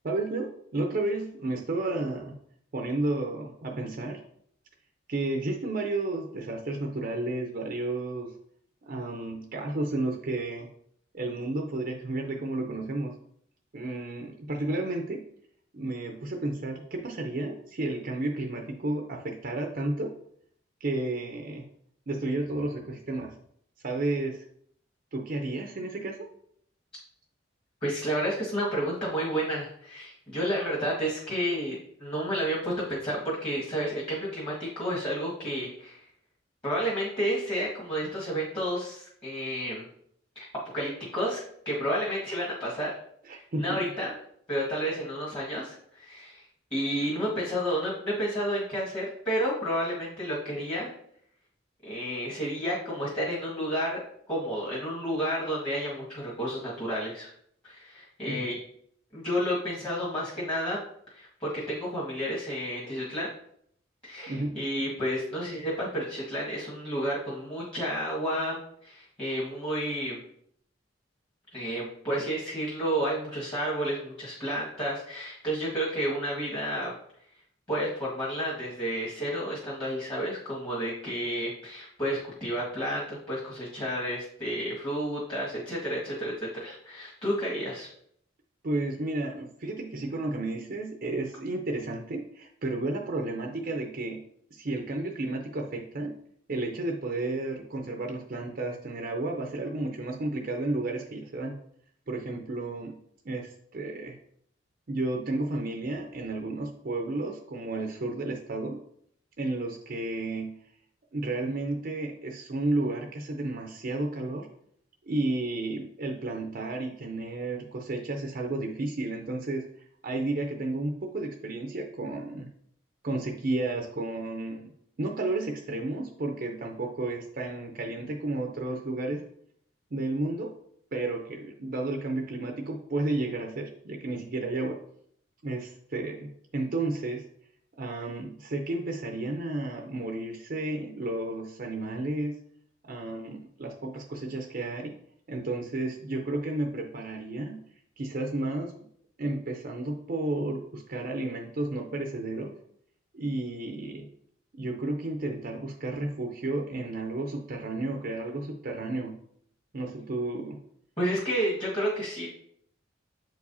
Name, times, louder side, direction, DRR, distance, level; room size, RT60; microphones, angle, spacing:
voice 1, 0.0-2.3 2.7-4.2 5.1-8.3 8.8-10.7 11.1-13.1 13.7-15.2 15.7-20.1 20.8-21.6 22.1-23.4 23.8-24.4 25.1-26.3 43.2-43.8 58.3-58.5 64.3-64.6 88.6-94.2 94.5-96.1 96.5-101.6 102.1-103.0 103.2-104.2 104.9-108.8 109.4-110.6 111.1-114.5 115.1-122.5 123.0-124.7 125.0-129.2 129.9-130.5 130.9-134.8 135.4-137.3 137.8-142.3 142.8-144.9 145.3-147.6 148.0-148.7 149.2-152.5 153.1-154.1 154.6-159.2 159.7-160.6, right 2 dB, 50° right, 2 dB, 0.6 m, -32 dB
voice 2, 27.8-36.1 36.6-39.9 40.3-41.4 41.6-42.9 43.3-44.1 44.5-50.9 51.8-54.0 54.3-57.3 57.6-58.5 59.1-60.8 61.1-63.3 64.0-70.2 71.5-76.9 77.7-87.9 161.0-162.3, equal, 25° left, -7 dB, 1.6 m, -31 dB
7.7 x 4.7 x 2.7 m, 0.67 s
head